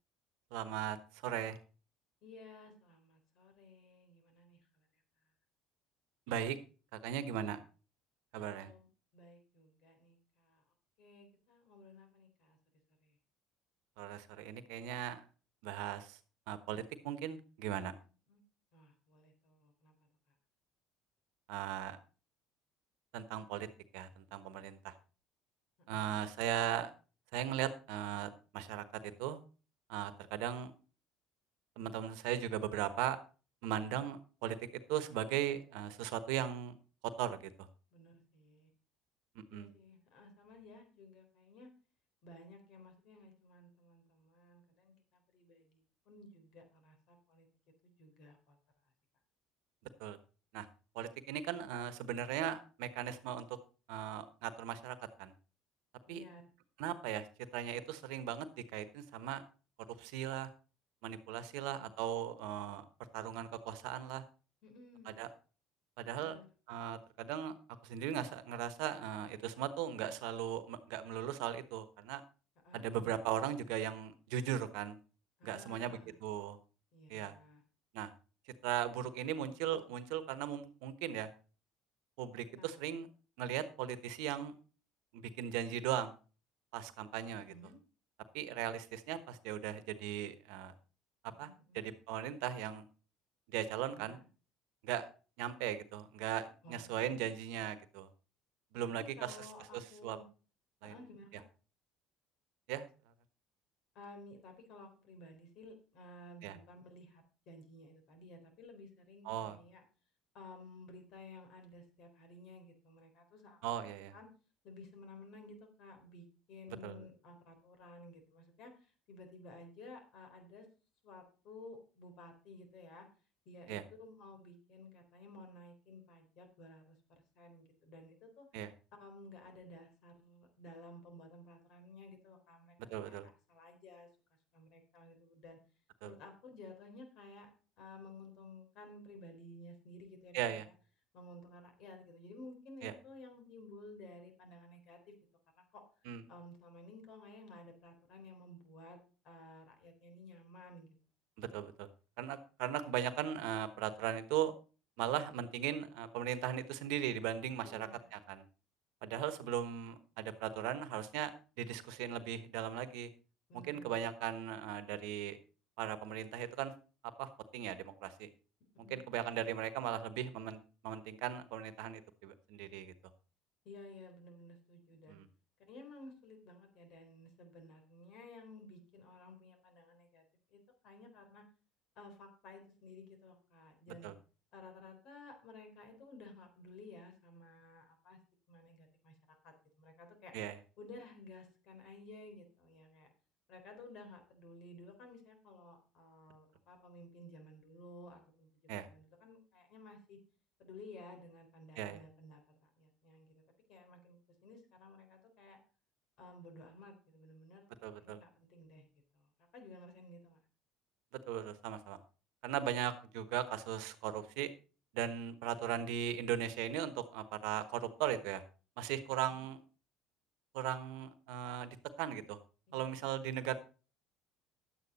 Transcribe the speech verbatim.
Selamat sore. Iya, selamat sore. Gimana nih kabarnya, Kak? Baik, Kakaknya gimana kabarnya? Oh, baik juga nih, Kak. Oke, kita ngobrolin apa nih, Kak, sore-sore? Sore-sore ini kayaknya bahas, eee, politik mungkin, gimana? Mmm, wah, boleh tuh. Kenapa tuh, Kak? Eee, tentang politik ya, tentang pemerintah. Heeh. Eee, saya saya ngelihat, eee, masyarakat itu, eee, terkadang teman-teman saya juga beberapa memandang politik itu sebagai, eee, sesuatu yang kotor gitu. Bener sih. Iya Mhm, sih, heeh, sama ya, juga kayaknya banyak ya, maksudnya nggak cuman teman-teman, kadang kita pribadi pun juga ngerasa politik itu juga kotor nggak sih, Kak? betul. Nah, politik ini kan, eee, sebenarnya mekanisme untuk, eee, ngatur masyarakat kan. Tapi, Iya, kenapa ya ceritanya itu sering banget dikaitin sama korupsi lah, manipulasi lah, atau, eee, pertarungan kekuasaan lah. mhm, Pada padahal, bener. eee, terkadang aku sendiri ngasa ngerasa, eee, itu semua tuh nggak selalu me nggak melulu soal itu, karena Heeh, ada beberapa orang juga yang jujur kan, nggak semuanya ah, heeh, begitu. iya. Iya. Nah, citra buruk ini muncul muncul karena mung mungkin ya, publik itu Kenapa? sering ngelihat politisi yang bikin janji doang, pas kampanye gitu. Mhm, Tapi realistisnya pas dia udah jadi, eee, apa, mhm. jadi pemerintah yang dia calonkan, nggak nyampe gitu, nggak nyesuaiin Oh, janjinya gitu. Belum tapi lagi kalau kasus-kasus aku suap heeh, lain gimana, Kak? ya, ya silakan. Eee, mi tapi kalau aku pribadi sih, eee, Ya. bukan melihat janjinya itu tadi ya, tapi lebih sering Oh kayak, mmm, berita yang ada setiap harinya gitu. Mereka tuh oh, iya iya, seakan-akan lebih semena-mena gitu, Kak, bikin, betul. eee, peraturan gitu. Maksudnya tiba-tiba aja, eee, ada suatu bupati gitu ya, dia itu Iya mau bikin katanya mau naikin pajak dua ratus persen gitu, dan itu tuh iya, Mmm, nggak ada dasar dalam pembuatan peraturannya gitu loh, Kak. Mereka tuh betul kayak betul asal aja, suka-suka mereka gitu. Dan menurut betul. aku jatuhnya kayak, eee, menguntungkan pribadinya sendiri gitu ya, Iya iya daripada menguntungkan rakyat gitu. Jadi mungkin itu iya, yang timbul dari pandangan negatif gitu, karena kok, mmm, mmm, selama ini kok kayaknya nggak ada peraturan yang membuat, eee, rakyatnya ini nyaman gitu. betul betul. Karena karena kebanyakan, eee, peraturan itu malah mentingin, eee, pemerintahan itu sendiri dibanding Iya, masyarakatnya kan. Padahal sebelum ada peraturan harusnya didiskusiin lebih dalam lagi. Mungkin bener. kebanyakan, eee, dari para pemerintah itu kan, apa, voting ya, demokrasi. Mungkin Mhm. kebanyakan dari mereka malah lebih memen mementingkan pemerintahan itu priba sendiri gitu. Iya iya, bener-bener setuju dan Mhm, kayaknya emang sulit banget ya dan sebenarnya yang bikin orang punya pandangan negatif itu kayaknya karena, eee, fakta itu sendiri gitu loh, Kak. Dan, betul. eee, rata-rata mereka itu udah nggak peduli ya sama apa, stigma negatif masyarakat gitu. Mereka tuh kayak Iya udah gaskan aja gitu ya, kayak mereka tuh udah nggak peduli. Dulu kan misalnya kalau, eee, apa, pemimpin zaman dulu atau pejabat iya zaman dulu kan kayaknya masih peduli ya dengan iya pandangan iya, dan pendapat rakyatnya gitu. Tapi kayak makin ke sini sekarang mereka tuh kayak, mmm, bodo amat gitu, bener-bener betul kayaknya betul. nggak penting deh gitu. Kakak juga ngerasain gitu nggak? Betul betul, sama-sama. Karena banyak juga kasus korupsi dan peraturan di Indonesia ini untuk, eee, para koruptor itu ya, masih kurang kurang, eee, ditekan gitu. Kalau Iya, misal di negara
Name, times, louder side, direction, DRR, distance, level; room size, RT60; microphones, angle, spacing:
voice 1, 0.5-1.6 6.3-6.6 7.0-7.6 8.3-8.7 14.0-15.2 15.6-16.2 16.5-17.9 21.5-22.0 23.1-23.7 23.9-24.9 25.9-26.9 27.3-28.8 29.2-29.4 29.9-30.7 31.8-33.2 33.6-34.6 34.9-36.8 37.2-37.7 39.3-39.7 50.0-50.2 50.5-50.7 50.9-53.5 53.9-55.3 56.1-56.2 56.8-57.3 57.5-58.5 58.7-59.4 60.0-60.5 61.0-62.8 63.1-64.2 65.2-65.3 66.0-66.4 66.7-67.6 67.8-72.2 72.7-75.0 75.4-76.6 77.1-77.3 77.9-78.1 78.6-81.3 82.2-83.1 83.4-84.6 85.1-86.1 86.7-87.5 88.3-90.7 91.4-91.5 91.7-92.8 93.5-94.2 94.8-95.1 95.4-98.1 98.7-100.2 100.8-100.9 102.7-102.9 106.4-106.6 109.2-109.6 113.6-114.1 116.8-117.0 123.7-123.8 128.5-128.7 132.9-133.3 136.0-136.1 140.3-140.7 142.8-142.9 146.0-146.2 151.4-151.9 152.2-154.5 155.0-158.5 159.0-161.3 161.6-163.1 163.7-165.4 165.8-166.7 167.2-168.3 168.9-172.9 175.1-175.3 184.0-184.1 190.3-190.6 198.7-198.9 201.8-202.0 207.8-208.2 211.3-212.0 212.4-214.5 214.9-218.4 218.8-219.6 220.5-222.4 222.7-223.6, right 10 dB, 80° right, 13 dB, 1.1 m, -38 dB
voice 2, 2.2-4.9 8.5-8.9 9.1-10.6 11.0-12.6 13.0-13.2 18.3-18.4 18.7-19.9 25.9-26.2 32.2-32.5 37.9-38.7 39.5-41.7 42.2-47.5 47.8-48.6 56.1-56.4 61.5-61.9 64.6-65.2 66.1-66.5 72.6-73.2 75.4-76.1 76.9-77.6 82.5-82.7 87.3-87.8 91.4-91.8 93.9-94.3 96.6-97.3 99.0-100.3 100.8-101.4 103.9-109.8 110.3-114.3 114.6-120.7 121.0-123.1 123.5-128.5 129.0-133.2 133.5-134.1 134.5-135.6 136.0-137.5 137.8-140.7 141.1-145.0 145.5-145.8 146.3-149.0 149.2-150.9 157.6-158.1 163.5-164.0 168.7-169.0 173.6-175.2 175.7-180.2 180.5-181.4 182.0-184.1 184.5-188.2 188.5-189.1 189.4-190.3 190.8-193.1 193.5-198.5 198.9-200.2 200.6-203.3 203.7-205.6 206.2-207.7 208.0-210.4 219.2-219.4 222.7-223.1, left 2 dB, 70° left, 6 dB, 3.9 m, -55 dB
11.0 x 8.8 x 4.2 m, 0.36 s
supercardioid pair, 80°, 0 cm